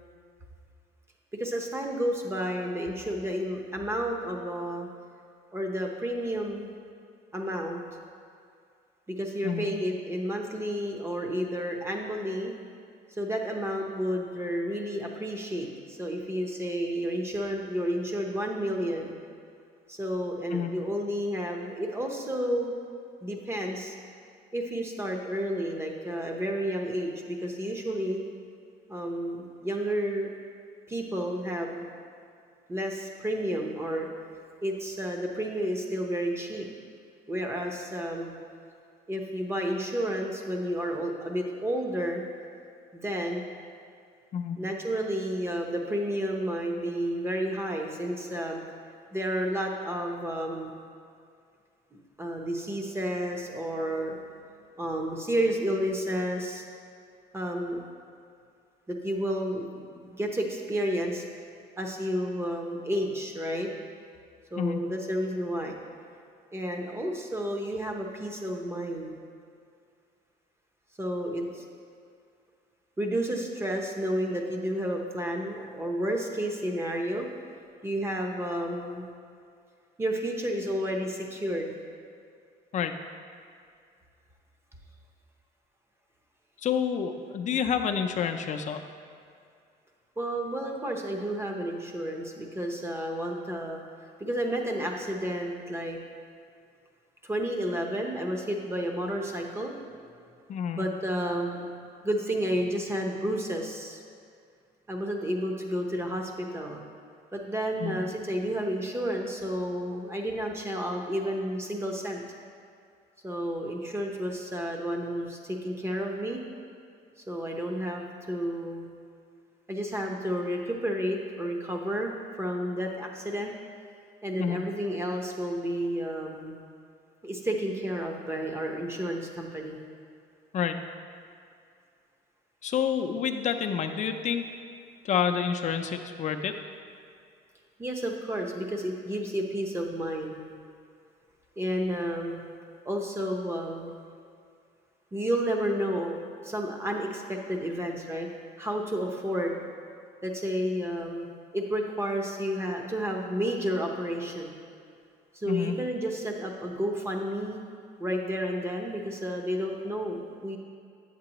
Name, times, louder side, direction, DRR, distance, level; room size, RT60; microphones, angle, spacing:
voice 1, 1.3-4.9 5.5-6.7 7.3-7.8 9.1-12.5 13.2-19.2 19.9-22.7 23.2-23.9 24.5-28.2 28.9-30.3 30.9-31.8 32.7-34.1 34.6-36.7 37.3-38.3 39.1-42.2 42.9-43.4 44.6-48.6 49.1-50.7 51.9-54.2 54.6-56.7 57.3-57.8 58.9-61.2 61.8-63.7 64.5-65.7 66.5-69.2 71.0-71.6 73.0-77.3 77.8-79.1 80.0-81.8 90.2-93.8 94.2-96.0 97.2-100.0 100.7-101.7 102.0-104.0 104.9-106.8 107.3-112.2 113.2-116.4 117.3-118.9 119.7-123.5 124.2-126.6 127.2-129.8 137.8-140.4 141.6-142.5 142.8-143.9 145.1-146.2 146.4-148.3 148.6-149.6 150.2-154.5 155.3-157.6 158.0-160.6, equal, 15° right, 2 dB, 0.8 m, -31 dB
voice 2, 86.6-88.8 100.5-100.9 107.8-108.0 124.4-124.6 130.5-130.8 132.6-134.5 135.0-136.5 155.5-155.7, left 7 dB, 45° left, 6 dB, 0.5 m, -28 dB
8.1 x 7.5 x 3.0 m, 2.3 s
cardioid pair, 110°, 17 cm